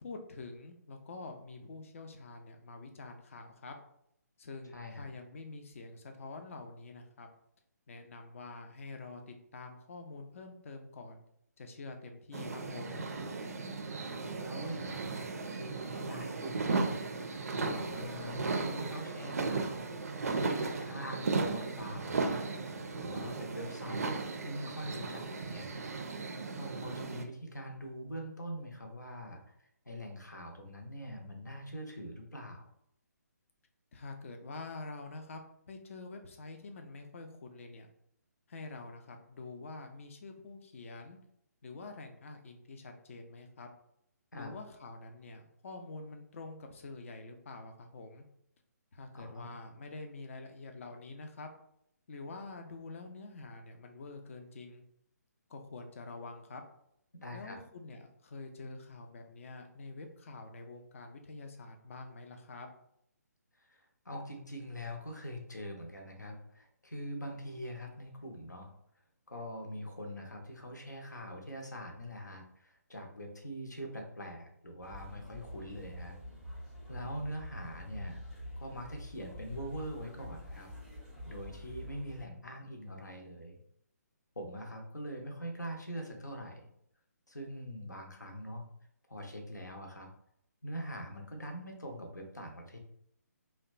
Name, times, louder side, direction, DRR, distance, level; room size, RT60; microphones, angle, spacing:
voice 1, 0.0-3.7 4.4-7.3 7.9-11.2 11.6-13.0 33.9-35.4 35.7-37.9 38.5-41.2 41.6-43.7 44.3-48.2 48.9-51.5 52.1-54.8 55.5-56.6 57.3-62.7, left 3 dB, 50° left, 4 dB, 0.4 m, -46 dB
voice 2, 4.7-5.1 14.4-16.9 17.5-22.3 22.9-25.7 26.6-32.7 44.3-44.5 49.1-49.5 57.2-57.6 63.6-68.7 69.3-76.2 76.9-80.7 81.3-83.6 84.4-86.7 87.3-88.7 89.1-90.1 90.6-92.8, equal, 85° left, 3 dB, 0.7 m, -43 dB
sound 1, 12.3-27.2, right 3 dB, 60° right, 0.4 m, -36 dB
sound 2, 74.8-82.3, equal, ahead, 0.5 m, -46 dB
2.8 x 2.1 x 2.5 m, 0.73 s
figure-of-eight pair, 140°, 9 cm